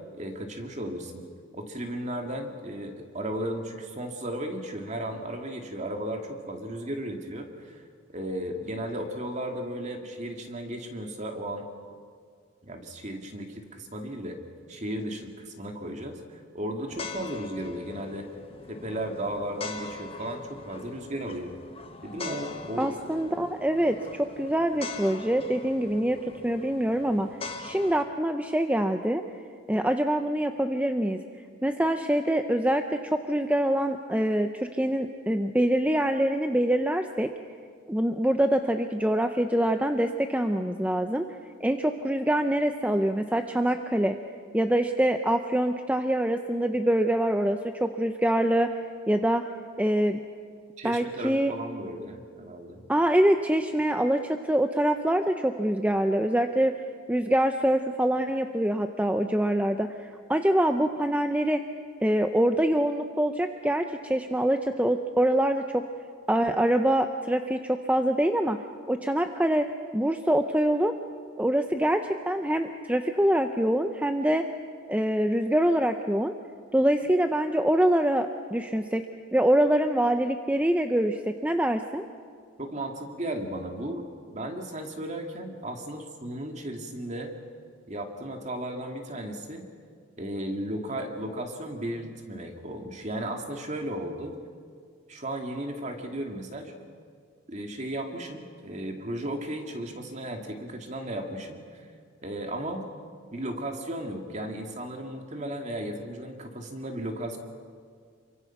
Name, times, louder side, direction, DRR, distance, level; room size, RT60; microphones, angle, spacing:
voice 1, 0.2-1.2 1.5-7.8 8.1-11.6 12.6-14.4 14.7-18.3 18.7-21.5 22.0-23.0 50.8-52.9 82.6-87.3 87.9-89.6 90.2-94.3 95.1-96.7 97.5-101.9 102.2-102.9 103.3-107.4, right 1 dB, 35° right, 3 dB, 2.3 m, -35 dB
sound 1, 16.9-28.0, left 4 dB, 30° left, 1.3 m, -41 dB
voice 2, 22.8-26.2 26.4-27.3 27.6-29.2 29.7-31.2 31.6-37.3 37.9-41.2 41.6-44.2 44.5-48.7 49.1-49.4 49.8-50.2 50.8-51.5 52.9-56.7 57.1-61.6 62.0-65.8 66.3-68.6 68.9-70.9 71.4-74.4 74.9-76.3 76.7-79.0 79.3-82.1, right 1 dB, 5° right, 6 dB, 0.7 m, -25 dB
27.5 x 24.0 x 6.0 m, 2.1 s
head